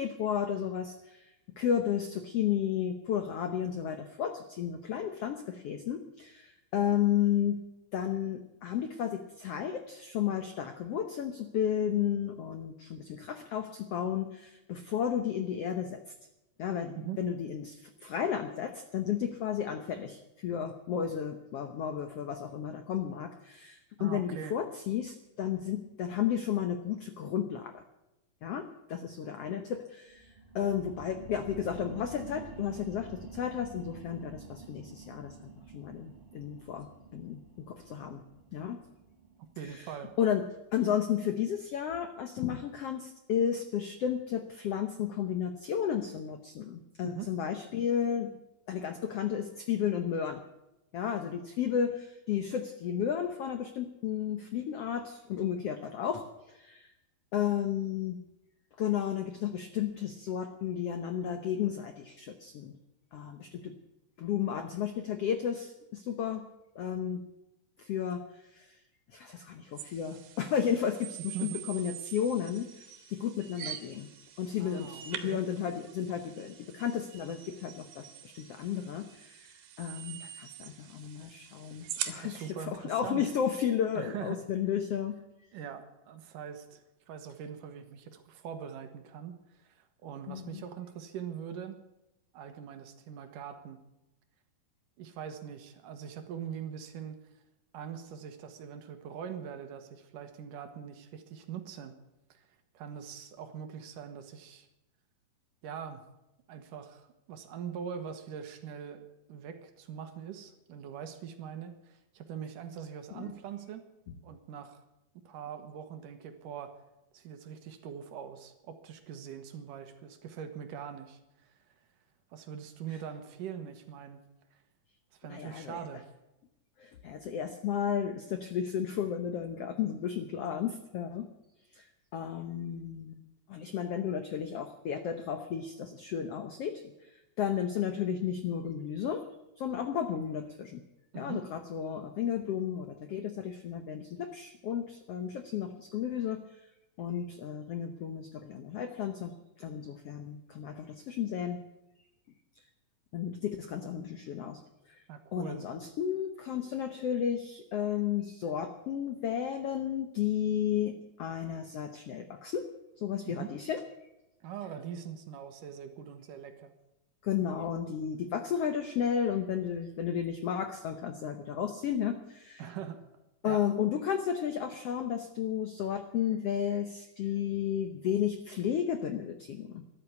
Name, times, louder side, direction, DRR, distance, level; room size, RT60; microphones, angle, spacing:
voice 1, 0.0-7.6 7.9-16.0 16.6-27.8 28.4-35.4 35.7-36.9 37.1-37.4 37.7-38.2 38.5-38.8 39.6-39.9 40.2-40.4 40.7-48.3 48.7-50.4 50.9-56.9 57.3-58.2 58.8-62.7 63.1-63.7 64.2-66.4 66.7-67.2 67.8-68.8 69.1-72.8 73.1-74.1 74.4-85.1 90.3-90.6 113.1-113.3 114.1-114.2 125.3-125.8 126.8-131.2 131.7-131.9 132.1-133.2 133.5-136.8 137.4-139.2 139.6-140.8 141.1-146.6 147.0-149.3 149.6-151.6 153.1-154.6 154.9-155.0 155.3-162.6 163.0-163.8 167.2-172.6 173.4-179.8, left 9 dB, 90° left, 7 dB, 1.3 m, -33 dB
voice 2, 24.0-24.5 39.6-40.1 47.0-47.3 71.3-71.6 74.6-75.4 82.2-83.2 83.9-84.4 85.5-86.8 87.1-91.8 92.3-93.8 95.0-97.2 97.7-101.9 102.3-102.4 102.7-104.7 105.6-106.0 106.5-113.9 114.2-114.8 115.3-116.8 117.1-121.6 122.3-124.2 125.1-126.0 141.1-141.5 155.1-155.7 163.3-163.5 164.4-166.7 167.4-167.7 172.6-173.0 173.4-173.6, right 8 dB, 70° right, 8 dB, 2.7 m, -42 dB
sound 1, 30.1-41.2 41.7-41.8, right 4 dB, 40° right, 0.7 m, -49 dB
sound 2, 69.8-82.5, right 10 dB, 90° right, 3.2 m, -45 dB
13.5 x 11.5 x 8.3 m, 0.92 s
omnidirectional pair, 4.2 m